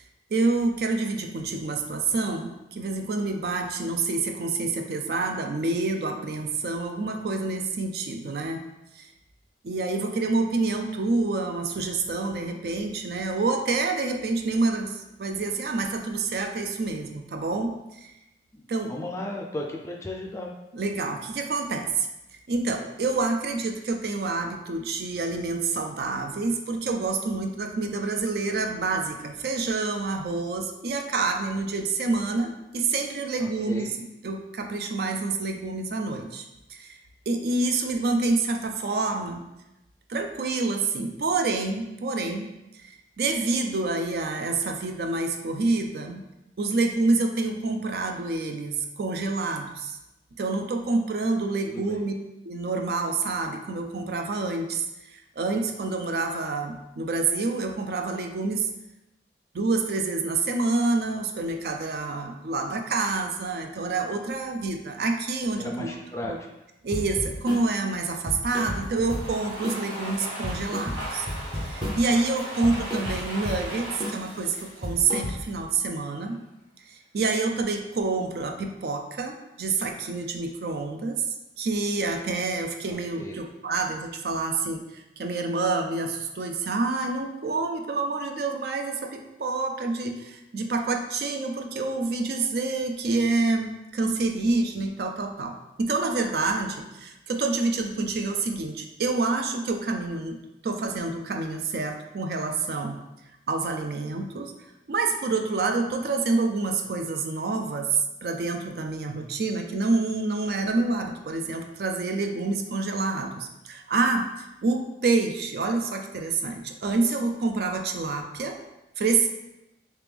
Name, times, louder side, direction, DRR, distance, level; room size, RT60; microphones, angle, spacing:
voice 1, 0.3-8.6 9.0-9.1 9.6-18.1 18.7-18.9 20.7-22.1 22.5-33.9 34.2-36.4 36.7-36.9 37.3-39.4 40.1-42.5 42.7-46.2 46.6-50.0 50.4-52.1 52.4-54.8 55.4-58.7 59.5-65.9 66.3-66.4 66.8-71.3 71.6-76.4 77.1-81.2 81.6-100.4 100.6-103.0 103.5-104.5 104.9-118.6 119.0-119.3, right 3 dB, 60° right, 3 dB, 0.4 m, -27 dB
voice 2, 18.5-20.5 33.4-33.9 51.6-52.0 65.6-66.5 82.9-83.4, left 1 dB, 15° left, 0 dB, 0.4 m, -35 dB
sound 1, 66.9-67.7 68.0-69.4 69.6-69.9 70.2-72.1 72.4-73.7 74.0-74.3 74.6-75.6, equal, 30° right, 0.7 m, -32 dB
Domestic sounds home sounds, 68.8-75.6, equal, 90° right, 1.1 m, -38 dB
3.2 x 2.9 x 3.4 m, 0.92 s
head